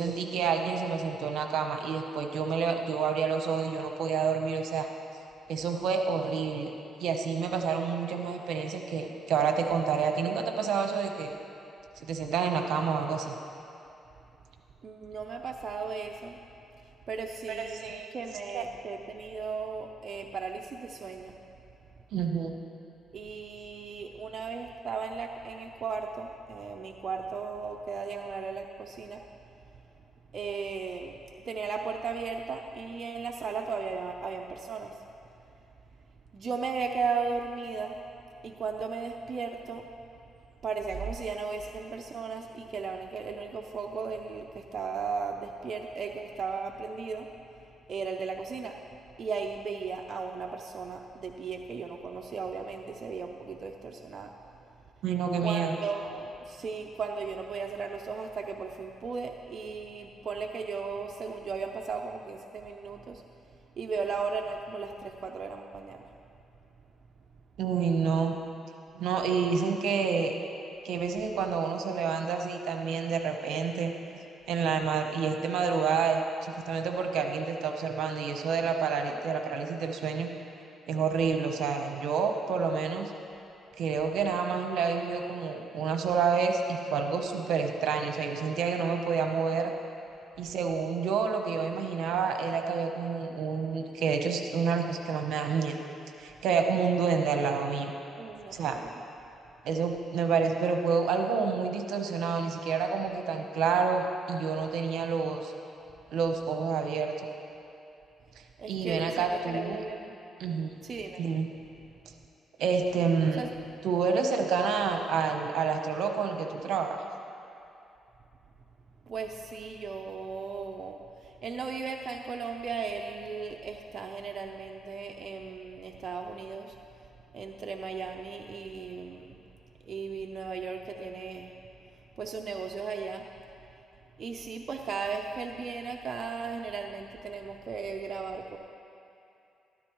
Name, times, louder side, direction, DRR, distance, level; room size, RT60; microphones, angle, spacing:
voice 1, 0.0-4.9 5.5-6.7 7.0-11.3 12.0-13.4 17.5-18.1 18.5-18.6 22.1-22.5 55.0-55.8 67.6-68.4 68.9-70.3 70.8-73.9 74.5-80.3 80.9-83.1 83.8-89.7 90.4-95.8 96.2-97.9 98.5-98.8 99.6-105.5 106.1-107.1 108.7-109.8 110.4-110.7 111.2-111.5 112.6-113.4 113.8-117.0, right 6 dB, 80° right, 4 dB, 0.9 m, -29 dB
voice 2, 14.8-16.4 17.1-21.4 23.1-29.2 30.3-35.0 36.3-38.0 38.4-39.8 40.6-47.3 47.9-48.8 49.2-54.3 55.4-63.2 63.8-66.1 98.2-98.9 108.6-110.1 110.8-111.2 113.4-113.5 119.1-126.7 127.3-129.4 129.9-131.5 132.2-133.3 134.2-138.6, right 5 dB, 50° right, 3 dB, 0.6 m, -36 dB
13.5 x 13.0 x 3.1 m, 2.8 s
cardioid pair, 90°, 0 cm